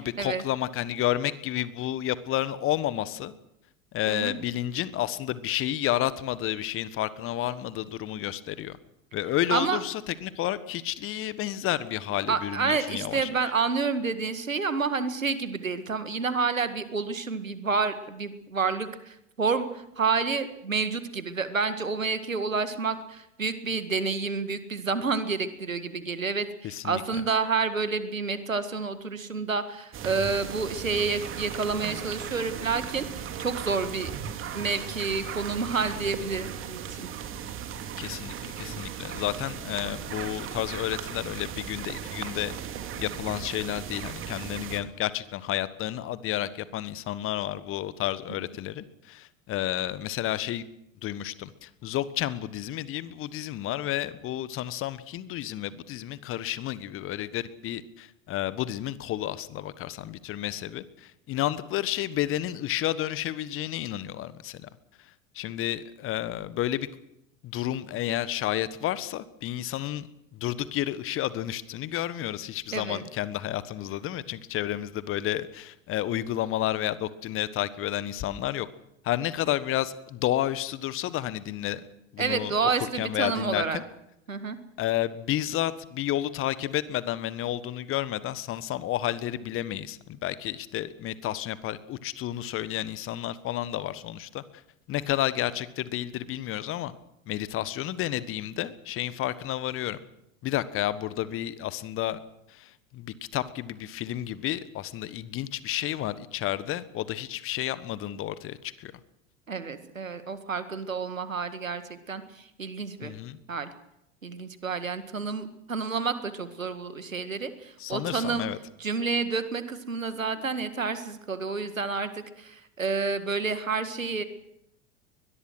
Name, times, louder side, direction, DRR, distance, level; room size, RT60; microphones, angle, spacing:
voice 1, 0.0-3.3 3.9-8.8 9.1-13.3 26.6-27.0 38.0-42.6 43.0-50.7 51.0-64.7 65.3-66.9 67.4-70.1 70.3-78.7 79.0-81.8 82.1-82.5 83.0-83.8 84.8-94.4 94.9-96.9 97.3-100.0 100.4-102.2 102.5-108.9 113.0-113.4 117.8-118.6, left 13 dB, 35° left, 16 dB, 1.4 m, -31 dB
voice 2, 9.5-9.8 12.3-34.1 34.5-37.1 72.7-73.0 82.2-83.8 84.3-84.6 109.5-113.1 113.5-113.7 114.2-118.5 118.8-124.2, right 4 dB, 80° right, 11 dB, 1.9 m, -29 dB
sound 1, 29.9-44.8, right 8 dB, 30° right, 2.7 m, -37 dB
21.5 x 21.5 x 6.3 m, 0.82 s
figure-of-eight pair, 85°, 39 cm